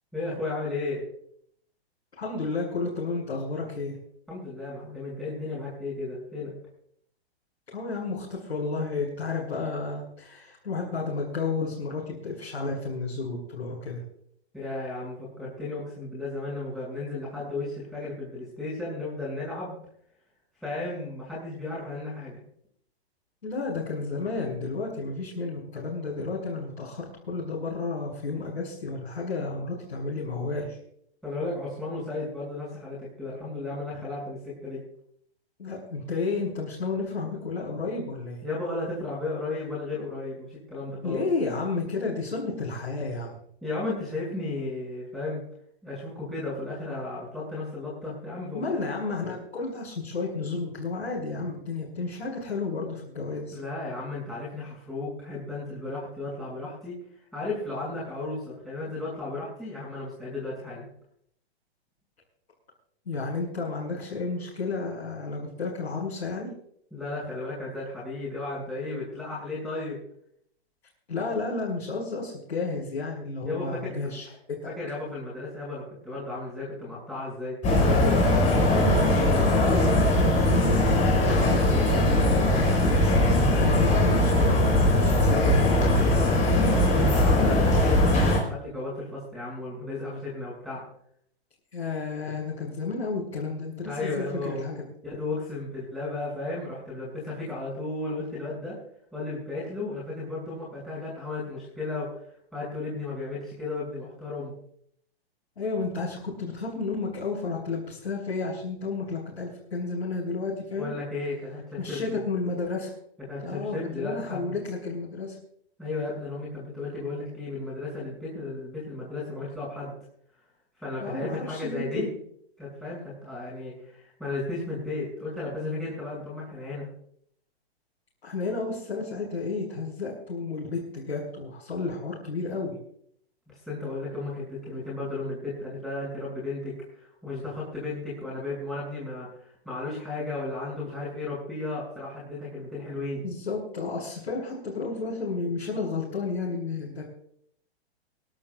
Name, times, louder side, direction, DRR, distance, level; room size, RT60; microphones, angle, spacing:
voice 1, 0.1-1.0 4.3-6.5 14.5-19.8 20.6-22.4 31.2-34.8 38.4-41.3 43.6-45.4 45.8-48.6 53.5-57.0 57.3-60.9 66.9-70.0 73.4-74.2 74.7-77.6 86.9-90.8 93.9-94.7 95.0-98.8 99.1-102.3 102.5-104.6 110.8-112.2 113.3-114.4 115.8-119.9 120.8-122.1 122.6-126.9 133.5-143.2, left 2 dB, ahead, -9 dB, 7.3 m, -34 dB
voice 2, 2.2-4.0 7.7-14.0 23.4-30.8 35.6-38.4 41.0-43.3 48.5-53.6 63.1-66.5 71.1-74.3 74.6-74.7 78.7-86.4 91.7-94.8 105.6-111.0 111.8-112.9 113.4-115.4 121.0-122.1 128.2-132.7 143.2-147.0, left 4 dB, 85° left, -7 dB, 5.9 m, -32 dB
sound 1, 77.6-88.4, left 1 dB, 20° left, 5.5 m, -21 dB
29.0 x 11.5 x 2.5 m, 0.67 s
hypercardioid pair, 140°, 32 cm